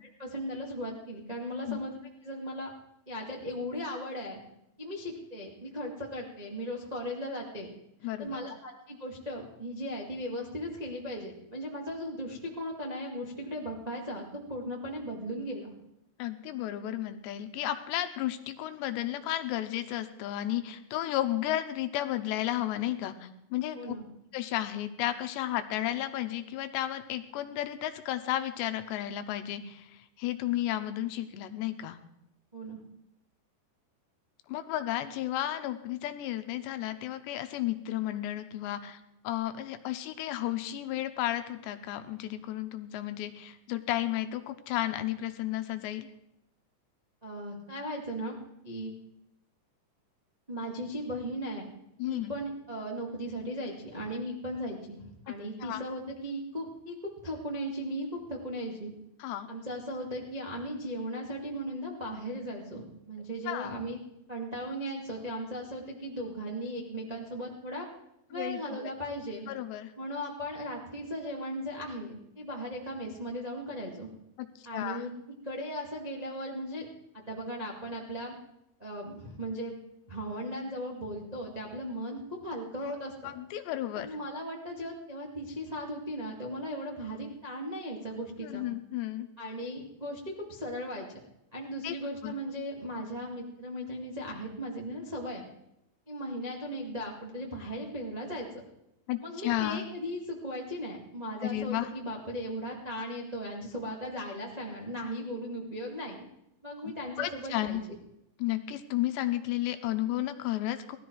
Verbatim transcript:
Hundred percent त्याला सुरुवात केली. कारण मला हं. समजलं की जर मला याच्यात एवढी आवड आहे, की मी शिकते, मी खर्च करते, मी रोज कॉलेजला जाते. तर बरोबर. मला आज ही गोष्ट ही जी आहे ती व्यवस्थितच केली पाहिजे. म्हणजे माझा जो दृष्टिकोन होता ना या गोष्टीकडे बघायचा तो पूर्णपणे बदलून गेला. अगदी बरोबर म्हणता येईल, की आपला दृष्टिकोन बदलणं फार गरजेचं असतं आणि तो योग्यरित्या बदलायला हवा, नाही का? म्हणजे हो ना. गोष्टी कशा आहेत, त्या कशा हाताळायला पाहिजे किंवा त्यावर एकंदरीतच कसा विचार करायला पाहिजे, हे तुम्ही यामधून शिकलात, नाही का? हो ना. मग बघा, जेव्हा नोकरीचा निर्णय झाला, तेव्हा काही असे मित्रमंडळ किंवा अ, म्हणजे अशी काही हौशी वेळ पाळत होता का? जेणेकरून तुमचा म्हणजे जो टाईम आहे, तो खूप छान आणि प्रसन्न असा जाईल? अ, काय व्हायचं ना, की माझी जी बहीण आहे, ती हं. पण अ, नोकरीसाठी जायची आणि मी पण जायची आणि अच्छा. तिचं होतं, की खूप ती खूप थकून यायची, मीही खूप थकून यायची. हां. आमचं असं होतं, की आम्ही जेवणासाठी म्हणून ना बाहेर जायचो. म्हणजे जेव्हा अच्छा. आम्ही कंटाळून यायचो, तेव्हा आमचं असं होतं, की दोघांनी एकमेकांसोबत थोडा वेळ वेळ घालवला घालवायचा. पाहिजे. बरोबर. म्हणून आपण रात्रीचं जेवण जे आहे, ते बाहेर एका मेसमध्ये जाऊन करायचो. अच्छा. आणि तिकडे असं गेल्यावर म्हणजे आता बघा ना, आपण आपल्या अ, म्हणजे भावंडांजवळ बोलतो, ते आपलं मन खूप हलकं होत असतं. अगदी तर बरोबर. मला वाटतं जेव्हा तेव्हा तिची साथ होती ना, तेव्हा मला एवढा भारी ताण नाही यायचा हं, गोष्टीचा. हं, हं. आणि गोष्टी खूप सरळ व्हायच्या. आणि ते दुसरी गोष्ट बरोबर. म्हणजे माझ्या मित्र-मैत्रिणी जे आहेत माझे, त्यांना सवय आहे, की महिन्यातून एकदा कुठेतरी बाहेर फिरायला जायचं. मग मी अच्छा. ते कधी चुकवायची नाही. माझं अरे असं होतं, वाह! की बापरे! एवढा ताण येतो यांच्यासोबत आता जायलाच लागणार. नाही बोलून उपयोग नाही. मग मी खूपच त्यांच्यासोबत छान. जायची. नक्कीच तुम्ही सांगितलेले अनुभव ना खरंच खूप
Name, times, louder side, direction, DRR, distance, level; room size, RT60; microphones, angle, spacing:
voice 1, 0.0-2.0 2.2-2.7 3.1-4.4 4.8-7.7 8.2-15.7 23.7-24.0 32.5-32.8 47.2-48.4 48.6-48.9 50.5-51.7 52.0-58.9 59.5-64.0 64.3-67.9 68.3-69.5 70.0-74.1 74.6-75.1 75.4-76.9 77.1-78.3 78.8-79.8 80.1-83.3 84.0-88.7 89.4-91.1 91.5-95.4 96.1-98.6 99.2-106.2 106.6-107.8, equal, 80° right, -2 dB, 0.3 m, -37 dB
voice 2, 8.0-8.4 16.2-23.9 24.3-29.9 30.2-32.0 34.5-39.0 39.2-46.1 52.0-52.3 55.6-55.8 59.2-59.5 63.5-63.8 68.3-68.9 69.5-69.9 74.7-75.0 83.2-84.1 88.4-89.3 91.8-91.9 92.2-92.3 99.1-99.8 101.4-101.9 106.8-106.9 107.2-107.8 108.4-111.0, left 13 dB, 80° left, 9 dB, 3.1 m, -33 dB
18.5 x 13.5 x 4.7 m, 0.82 s
omnidirectional pair, 5.1 m